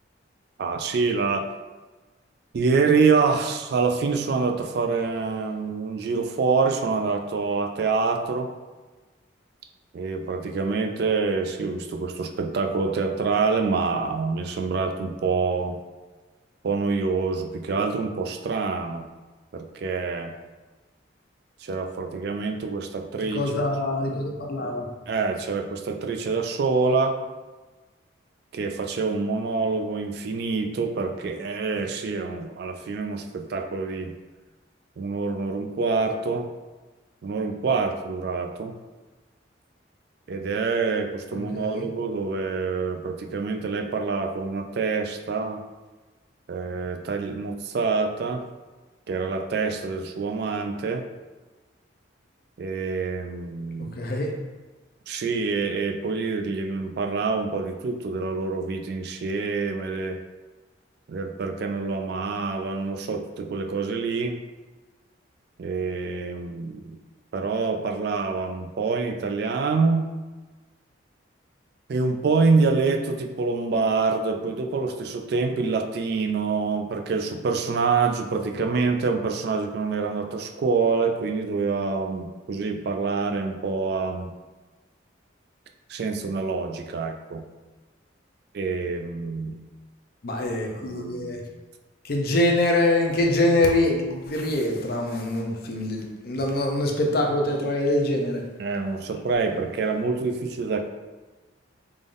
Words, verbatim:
Ah sì, la- ieri ah, alla fine sono andato a fare un giro fuori, sono andato a teatro e praticamente sì, ho visto questo spettacolo teatrale, ma mi è sembrato un po', un po' noioso, più che altro un po' strano, perché c'era praticamente questa Di attrice, cosa, di cosa parlava? eh, c'era questa attrice da sola che faceva un monologo infinito perché eh, sì, è un- alla fine è uno spettacolo di un'ora, un'ora e un quarto, un'ora e un quarto durato, ed è questo Ok. monologo dove praticamente lei parlava con una testa eh, tagli- mozzata, che era la testa del suo amante, e, Ok. sì, e, e poi gli, gli parlava un po' di tutto, della loro vita insieme, de- del perché non lo amava, non lo so, tutte quelle cose lì. E, però parlava un po' in italiano e un po' in dialetto tipo lombardo, e poi dopo allo stesso tempo il latino, perché il suo personaggio praticamente è un personaggio che non era andato a scuola e quindi doveva um, così parlare un po' a- senza una logica, ecco. E, um, Ma eh, eh, che genere, in che generi rientra un film, del- un, un- uno spettacolo teatrale del genere? eh, non saprei perché era molto difficile da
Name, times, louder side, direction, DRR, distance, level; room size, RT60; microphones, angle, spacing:
voice 1, 0.6-1.4 2.5-8.5 9.9-15.8 16.6-19.0 19.5-20.3 21.6-23.4 25.1-27.2 28.5-34.1 35.0-36.5 37.2-38.7 40.3-45.6 46.5-48.4 49.1-51.1 52.6-54.0 55.1-60.2 61.1-64.4 65.6-67.0 67.3-70.1 71.9-84.3 85.9-87.4 88.5-89.6 98.6-100.8, right 4 dB, 55° right, 5 dB, 0.3 m, -26 dB
voice 2, 23.3-24.9 41.5-41.9 54.0-54.3 90.2-91.4 92.0-98.4, left 1 dB, 50° left, 1 dB, 0.5 m, -24 dB
3.6 x 3.5 x 2.5 m, 1.2 s
head